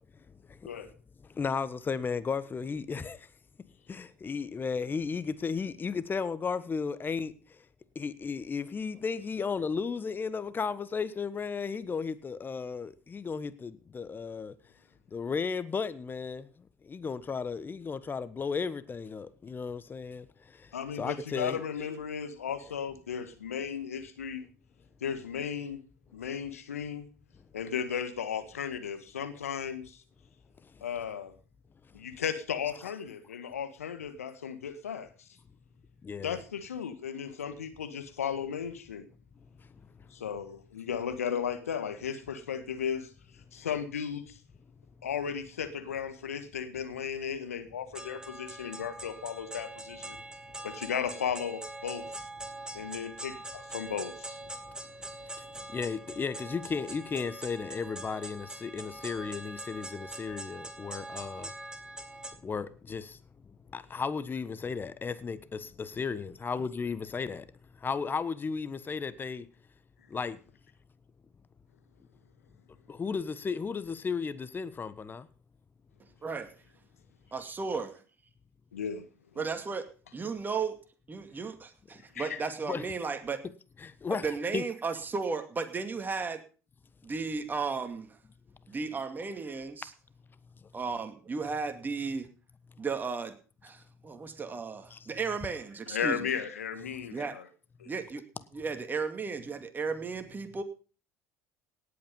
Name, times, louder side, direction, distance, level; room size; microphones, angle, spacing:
voice 1, 0.3-0.7 1.2-3.3 3.9-7.6 7.9-14.5 15.1-16.5 16.8-21.6 30.6-30.8 36.0-36.4 39.6-40.1 54.7-61.5 62.4-63.2 63.7-69.5 70.1-70.4 72.9-75.3 82.6-82.8 83.4-83.5 83.8-84.6 94.9-95.0 96.9-97.0, left 5 dB, 25° left, 1.3 m, -35 dB
voice 2, 20.7-24.4 25.0-25.8 26.1-27.1 27.5-30.0 30.8-31.3 31.9-35.3 36.2-39.0 40.1-43.1 43.5-44.4 45.0-50.2 50.6-52.2 52.7-54.4 78.7-79.0 82.1-82.4 95.9-97.4 97.8-97.9, left 7 dB, 85° left, 1.6 m, -35 dB
sound 1, 47.9-62.3, right 1 dB, 10° right, 2.6 m, -43 dB
voice 3, 77.3-78.0 79.4-79.9 80.1-80.8 81.1-83.4 84.1-86.4 87.0-88.2 88.7-89.9 90.7-92.3 92.8-93.3 93.6-96.2 97.1-97.4 97.9-98.2 98.5-100.6, right 4 dB, 25° right, 2.3 m, -34 dB
18.0 x 8.6 x 5.4 m
hypercardioid pair, 70°, 8 cm